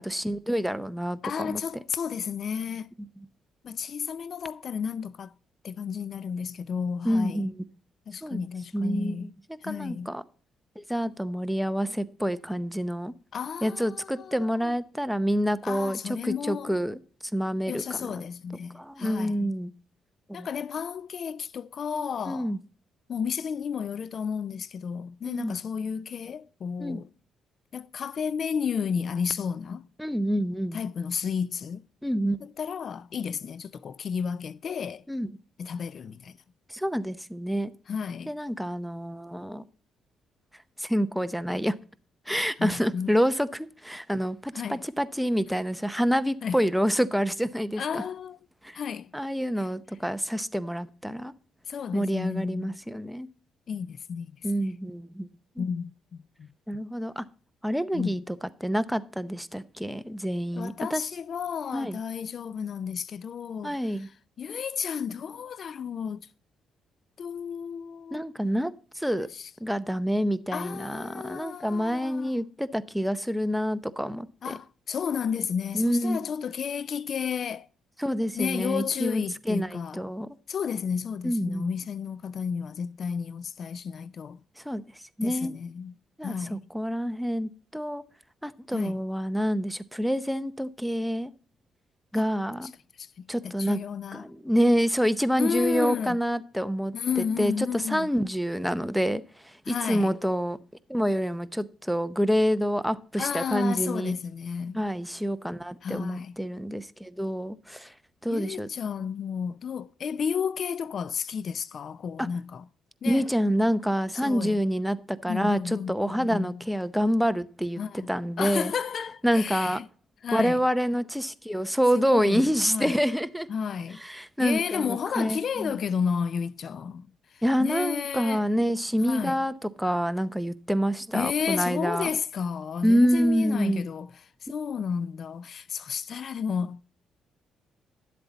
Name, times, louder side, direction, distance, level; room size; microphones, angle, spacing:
voice 1, 0.0-1.6 7.0-7.5 8.2-8.4 8.7-9.3 9.6-10.2 10.8-13.1 13.6-17.0 17.3-18.1 18.7-19.7 20.3-20.5 22.3-22.6 25.2-25.5 26.8-27.0 30.0-30.8 32.0-32.4 35.1-35.3 36.7-37.7 38.3-39.6 40.8-41.7 42.3-48.0 48.6-48.8 49.1-51.3 51.9-53.3 54.4-55.3 55.6-55.7 56.7-57.3 57.6-61.0 61.7-62.0 63.6-64.1 68.1-69.3 69.6-74.5 75.7-76.2 78.0-80.3 81.2-81.7 84.6-84.8 85.2-85.5 86.2-88.0 88.4-91.3 92.1-92.7 93.3-93.8 94.1-100.6 100.9-104.1 104.7-107.9 108.2-108.7 112.2-112.3 113.1-117.8 118.1-118.7 119.2-119.8 120.3-123.5 124.0-125.7 127.4-132.1 132.8-133.9, equal, ahead, 0.7 m, -27 dB
voice 2, 1.2-2.9 3.6-5.3 5.6-7.5 8.1-9.3 9.6-10.2 13.3-14.7 15.6-16.8 17.7-19.5 20.3-22.5 23.1-27.1 27.7-29.9 30.7-31.9 32.4-35.0 35.6-36.4 37.9-38.3 42.6-43.1 44.5-44.8 46.4-46.6 47.8-48.4 48.7-49.1 49.6-49.7 51.7-52.8 53.7-54.8 55.6-56.5 57.9-58.2 60.5-66.3 67.2-68.3 69.2-69.5 70.5-72.3 74.4-77.7 78.3-80.0 80.5-84.4 85.2-85.9 86.2-86.6 88.7-89.0 92.1-92.3 93.0-94.3 95.4-96.2 96.9-98.1 99.7-100.1 103.2-104.8 105.8-106.3 108.3-112.6 113.0-113.3 114.1-114.6 115.3-116.6 117.8-118.1 118.4-119.8 120.2-120.6 121.9-123.0 123.5-124.0 124.4-128.4 129.0-129.4 131.1-136.8, left 7 dB, 55° left, 0.3 m, -32 dB
11.5 x 7.9 x 4.0 m
cardioid pair, 90°, 0 cm